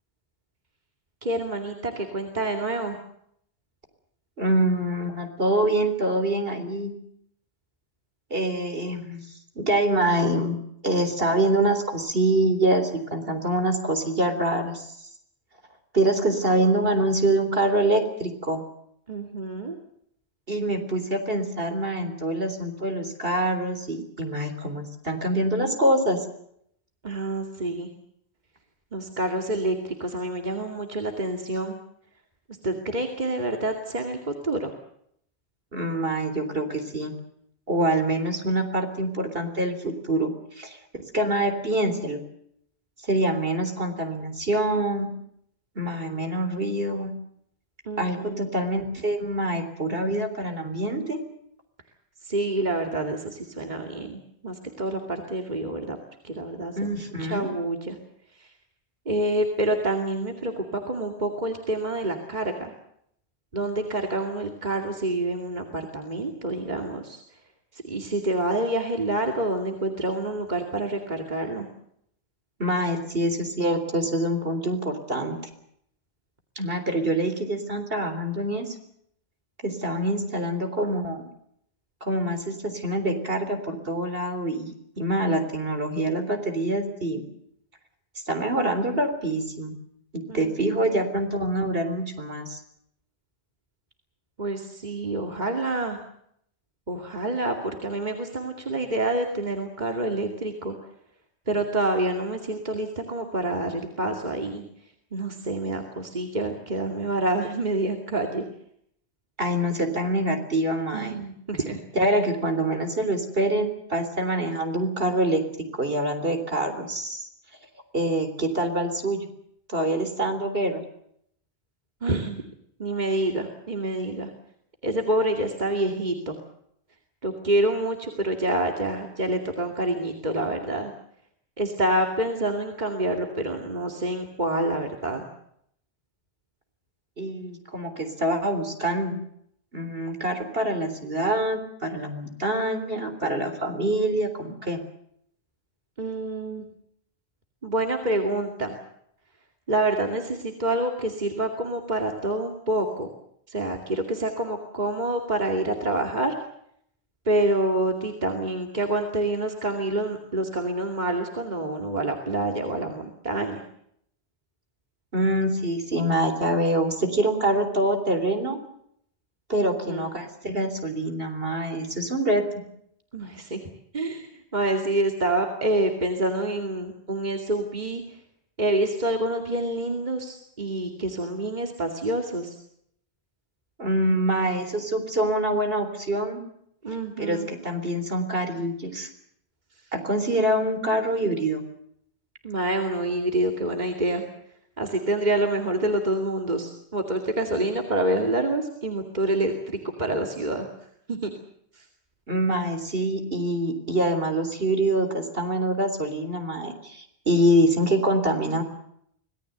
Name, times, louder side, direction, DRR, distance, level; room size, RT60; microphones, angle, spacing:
voice 1, 1.2-3.0 19.1-19.8 27.0-27.9 28.9-31.8 32.6-34.7 47.9-48.5 52.2-56.0 56.2-56.9 57.2-58.0 58.4-58.5 59.1-62.7 63.5-67.2 67.7-71.7 90.3-91.0 94.4-96.0 96.9-100.7 101.5-104.6 105.1-108.4 110.9-111.8 112.1-112.2 122.0-122.5 122.8-124.3 124.8-126.4 127.2-130.9 131.6-135.3 146.0-146.7 147.6-148.8 149.7-153.1 153.5-156.3 157.3-163.6 169.9-170.1 173.1-173.6 173.9-178.0 178.6-182.6 186.8-187.5 192.4-194.2 194.8-200.7 201.1-201.3 201.7-201.9, right 1 dB, 45° right, 3 dB, 2.6 m, -27 dB
voice 2, 4.4-6.9 8.3-9.2 9.6-10.6 10.8-14.9 15.9-18.6 20.5-26.2 35.7-37.1 37.7-40.8 41.1-42.2 43.0-45.1 45.8-47.1 48.0-51.2 56.8-57.5 72.6-75.4 76.6-78.7 79.6-81.3 82.0-87.3 88.3-89.7 90.1-92.6 109.4-111.2 111.9-115.4 115.7-117.3 117.9-119.3 119.7-120.8 137.2-139.2 139.7-144.8 165.1-168.6 169.5-172.4 183.8-186.4 187.2-189.1 189.9-191.6 202.3-208.6, right 1 dB, 60° right, 7 dB, 4.0 m, -25 dB
25.0 x 18.5 x 8.0 m, 0.70 s
omnidirectional pair, 1.1 m